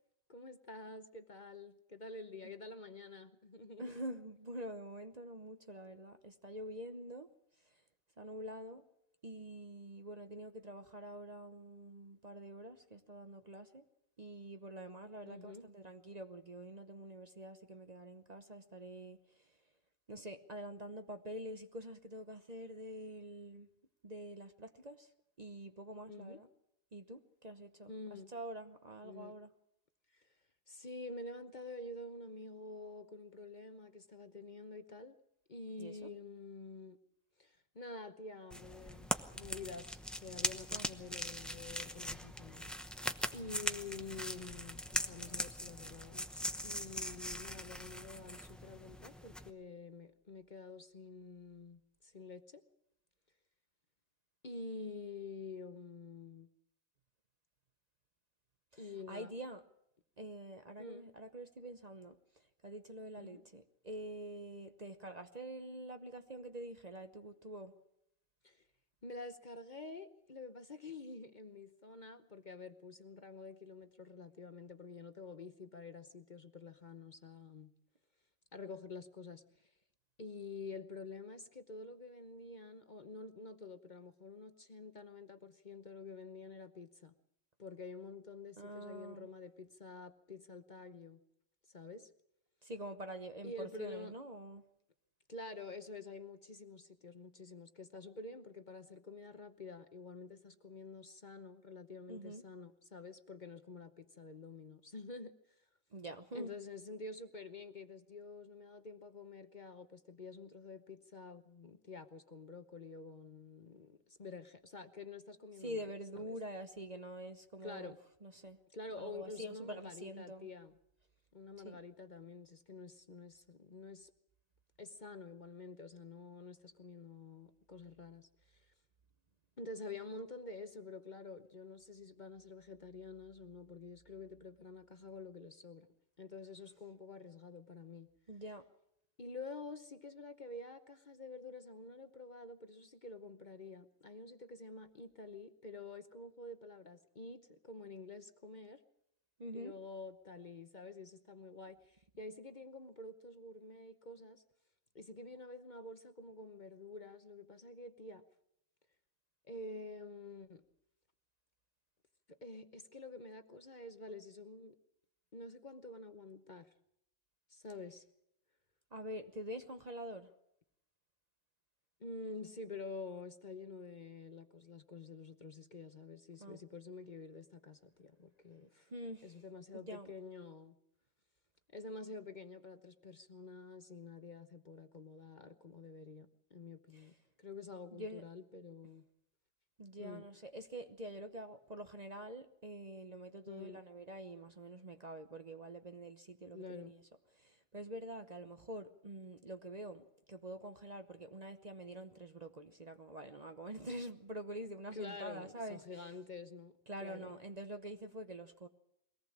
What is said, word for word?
¿Cómo estás? ¿Qué tal? ¿Qué tal el día? ¿Qué tal la mañana? Bueno, de momento no mucho, la verdad. Está lloviendo, está nublado y bueno, he tenido que trabajar ahora un par de horas que he estado dando clase y por lo demás, la verdad que Ujú. bastante tranquilo porque hoy no tengo universidad, así que me quedaré en casa, estaré, no sé, adelantando papeles y cosas que tengo que hacer del- de las prácticas y poco más, la verdad. Ujú. ¿Y tú? ¿Qué has hecho? ¿Has Mm, hecho ahora algo mm. ahora? Sí, me he levantado y he ayudado a un amigo con un problema que estaba teniendo y tal. ¿Y Y eso? mm, nada, tía, pues movidas, que había unos Ah, papeles de penalización. Y mm, estábamos a ver si los arreglábamos. Y nada, luego me he ido al súper a comprar porque me, me he quedado sin, sin leche. Y, mm, y Ay, nada. tía, eh, ahora que, Mm. me- ahora que lo estoy pensando, que has dicho lo de la Ujú. leche, eh, ¿te descargaste la aplicación que te dije, la de tu tubo? Me la descargué, lo que pasa que en mi zona, porque a ver, puse un rango de kilómetros relativamente, porque yo no tengo bici para ir a sitios súper lejanos a, a recoger las cosas. Y el problema es que todo lo que vendían, o no, no todo, pero a lo mejor un ochenta noventa por ciento de lo que vendían era pizza, porque hay un montón de sitios aquí en Ah, Roma de pizza, pizza al taglio, ¿sabes? sí, como para lle- en Y el porciones, problema, ¿no? O- claro, eso es, hay muchísimos sitios, muchísimos, que está súper bien porque para hacer comida rápida igualmente estás comiendo sano, relativamente Ujú. sano, ¿sabes? Porque no es como la pizza del Domino's. Ya. Entonces, en ese sentido, súper bien, que dices, Dios, no me ha dado tiempo a comer, ¿qué hago? Pues te pillas un trozo de pizza, mm, tía, pues con brócoli o con berenjena, o sea, que no estás comiendo Sí, de mal, ¿sabes? verdura y así, que no es como, Claro, uf, no sé, claro, o algo así, incluso una súper margarita, grasiento. tía. Una Sí. margarita también, si es que no es, no es, no es, es sano igualmente, o sea, no, no estás comiendo cosas raras. Entonces había un montón de eso, pero claro, yo no sé si van a ser vegetarianas o no, porque ellos creo que te preparan la caja con lo que les sobra. Entonces eso es como un poco arriesgado para mí. Ya. Y luego sí que es verdad que había cajas de verduras, aún no lo he probado, pero eso sí que lo compraría. Hay un sitio que se llama Italy, pero es como un juego de palabras. Eat, como en inglés comer, y Ujú. luego Tali, ¿sabes? Y eso está muy guay. Y ahí sí que tienen como productos gourmet y cosas. Y sí que vi una vez una bolsa como con verduras. Lo que pasa que, tía, em, eh, es que lo que me da cosa es, vale, si son, no sé cuánto van a aguantar, ¿sabes? A ver, ¿te tienes congelador? Mm, sí, pero está lleno de la cos- las cosas de los otros, es que ya sabes, sí, sí, Ah. sí, por eso me quiero ir de esta casa, tía, porque uf, Mm, es demasiado ya. pequeño, es demasiado pequeño para tres personas y nadie hace por acomodar como debería, en mi opinión. Creo que es algo Yo, cultural, pero... Ya mm, no sé, es que, tía, yo lo que hago, por lo general, eh, lo meto todo en la mm, nevera y más o menos me cabe, porque igual depende del sitio, lo que te den claro. y eso. Pero es verdad que a lo mejor mm, lo que veo que puedo congelar, porque una vez, tía, me dieron tres brócolis, y era como, vale, no me voy a comer tres brócolis de una sentada, Claro, son ¿sabes? gigantes, ¿no? Claro, no. Claro. Entonces lo que hice fue que los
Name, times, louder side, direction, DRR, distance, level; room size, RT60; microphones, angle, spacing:
voice 1, 0.3-3.9 15.2-15.7 26.1-26.4 27.9-28.3 29.0-29.4 30.1-30.3 30.7-35.1 35.5-37.0 37.4-42.7 43.3-52.6 54.4-56.5 58.8-59.3 60.8-61.1 63.2-63.4 68.4-68.6 69.0-77.7 78.5-79.7 80.2-87.1 87.6-91.2 91.7-92.1 93.4-94.1 95.3-105.6 106.3-115.8 116.1-116.4 117.6-118.0 118.7-120.7 121.3-124.1 124.8-128.7 129.6-135.9 136.2-138.1 139.2-148.8 149.5-154.4 154.9-158.2 159.5-160.6 162.3-164.7 165.3-166.7 167.5-168.0 172.0-178.9 179.2-180.8 181.7-189.0 190.0-190.3 193.5-193.8 196.5-197.0 204.9-207.3, left 3 dB, 40° left, 8 dB, 1.0 m, -49 dB
voice 2, 3.8-7.3 7.6-7.8 8.2-8.8 9.2-13.8 14.2-19.6 20.1-23.7 24.0-25.1 25.4-26.5 26.9-29.5 35.8-36.1 40.7-40.9 58.7-59.6 60.2-62.2 62.6-67.7 88.6-89.3 92.6-94.7 102.1-102.4 105.9-106.5 115.6-117.9 118.2-118.6 119.0-120.5 121.6-121.8 138.3-138.7 149.4-149.7 168.9-170.3 176.4-176.6 178.9-179.4 179.7-180.1 186.9-187.1 187.9-188.2 189.8-197.0 197.3-205.8 206.9-208.7, right 1 dB, 35° right, 8 dB, 1.0 m, -46 dB
sound 1, 38.5-49.5, equal, ahead, 0.8 m, -41 dB
22.5 x 18.0 x 7.4 m, 0.77 s
omnidirectional pair, 1.3 m